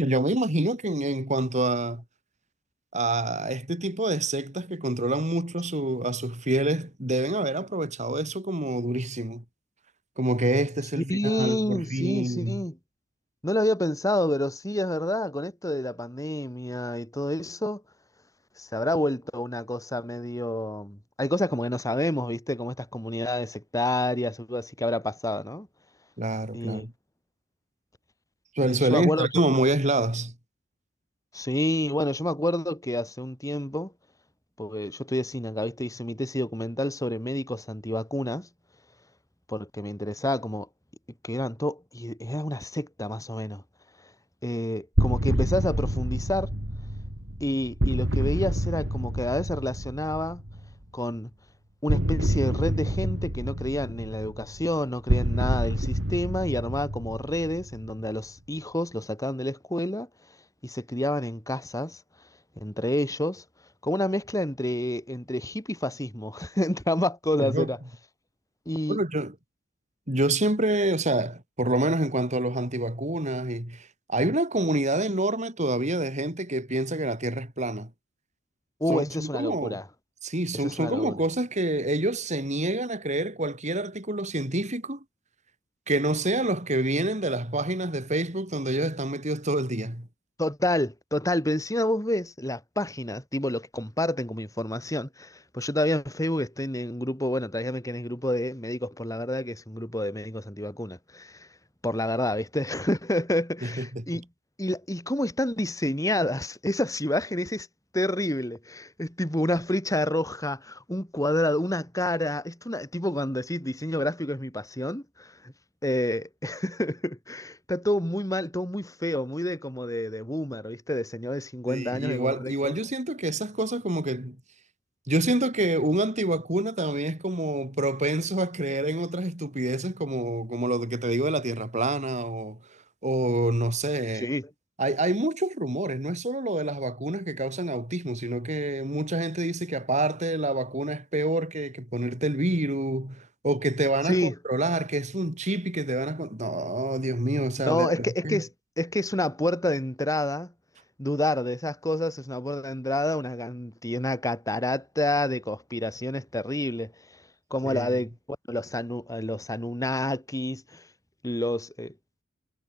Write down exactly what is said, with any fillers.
Yo me imagino que en, en cuanto a, a este tipo de sectas que controlan mucho a, su- a sus fieles, deben haber aprovechado eso como durísimo. Como que este es el final, por Sí, sí, fin. sí. No lo había pensado, pero sí es verdad, con esto de la pandemia y todo eso, se habrá vuelto una cosa medio... Hay cosas como que no sabemos, ¿viste? Como estas comunidades sectarias o algo así que habrá pasado, ¿no? Claro, claro. Y Suel- eh, yo me Suelen estar acuerdo, como muy aisladas. sí, bueno, yo me acuerdo que hace un tiempo, porque yo estudié cine acá, ¿viste? Hice mi tesis documental sobre médicos antivacunas, porque me interesaba como que eran todo, y era una secta más o menos. Eh, como que empezás a profundizar y, y lo que veías era como que a veces se relacionaba con una especie de red de gente que no creían en la educación, no creían en nada del sistema y armaba como redes en donde a los hijos los sacaban de la escuela y se criaban en casas entre ellos, como una mezcla entre, entre hippie y fascismo, entre ambas Qué cosas era. loco. Y Bueno, yo, yo siempre, o sea, por lo menos en cuanto a los antivacunas, y hay una comunidad enorme todavía de gente que piensa que la Tierra es plana. Uh, Son, eso es son una como, locura. sí, Eso son, es son una como locura. cosas que ellos se niegan a creer cualquier artículo científico que no sean los que vienen de las páginas de Facebook donde ellos están metidos todo el día. Total, total, pero encima vos ves las páginas, tipo lo que comparten como información. Pues yo todavía en Facebook estoy en un grupo, bueno, todavía me quedé en el grupo de Médicos por la Verdad, que es un grupo de médicos antivacunas. Por la verdad, ¿viste? Y, y, la- y cómo están diseñadas esas imágenes es terrible. Es tipo una flecha roja, un cuadrado, una cara. Es una, tipo cuando decís diseño gráfico es mi pasión. Eh, está todo muy mal, todo muy feo, muy de como de, de boomer, ¿viste? De señor de cincuenta Sí, años que igual, comparte igual yo cosas. siento que esas cosas como que, yo siento que un antivacuna también es como propenso a creer en otras estupideces como, como lo que te digo de la Tierra plana o, o no sé. Sí. Hay, hay muchos rumores, no es solo lo de las vacunas que causan autismo, sino que mucha gente dice que aparte la vacuna es peor que, que ponerte el virus o que te van a Sí, controlar, que es un chip y que te van a... con- No, Dios mío, o sea, de no, es que, verdad es que que- es, es que es una puerta de entrada. Dudar de esas cosas es una puerta de entrada, a una cantidad, una catarata de conspiraciones terribles, como la de Sí. bueno, los, Anu- los Anunnakis, los, eh,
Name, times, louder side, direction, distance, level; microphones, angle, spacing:
voice 1, 0.0-2.0 2.9-9.4 10.2-12.6 26.2-26.9 28.5-30.3 67.4-67.7 68.9-69.3 70.1-77.9 78.9-79.8 80.2-85.0 85.9-90.1 103.6-104.1 121.7-124.4 125.1-134.3 134.8-147.9 148.2-148.4 157.6-157.9, right 1 dB, 35° right, 7.3 m, -27 dB
voice 2, 11.0-12.8 13.4-17.8 18.6-25.7 26.5-26.9 28.9-29.3 31.3-33.9 34.6-38.5 39.5-40.7 41.2-43.6 44.4-46.5 47.4-50.4 50.9-51.3 51.8-60.1 60.6-62.0 62.6-63.4 63.8-67.8 68.7-69.0 78.8-79.8 80.5-81.2 90.4-101.5 101.8-104.3 104.6-107.7 107.9-115.5 115.8-122.8 134.1-134.5 144.0-144.3 147.7-148.5 148.8-150.5 151.0-156.9 157.5-158.1 158.5-160.8 161.2-161.9, left 1 dB, 15° left, 7.2 m, -29 dB
sound 1, 45.0-50.7 51.9-58.2, equal, 65° right, 6.2 m, -28 dB
head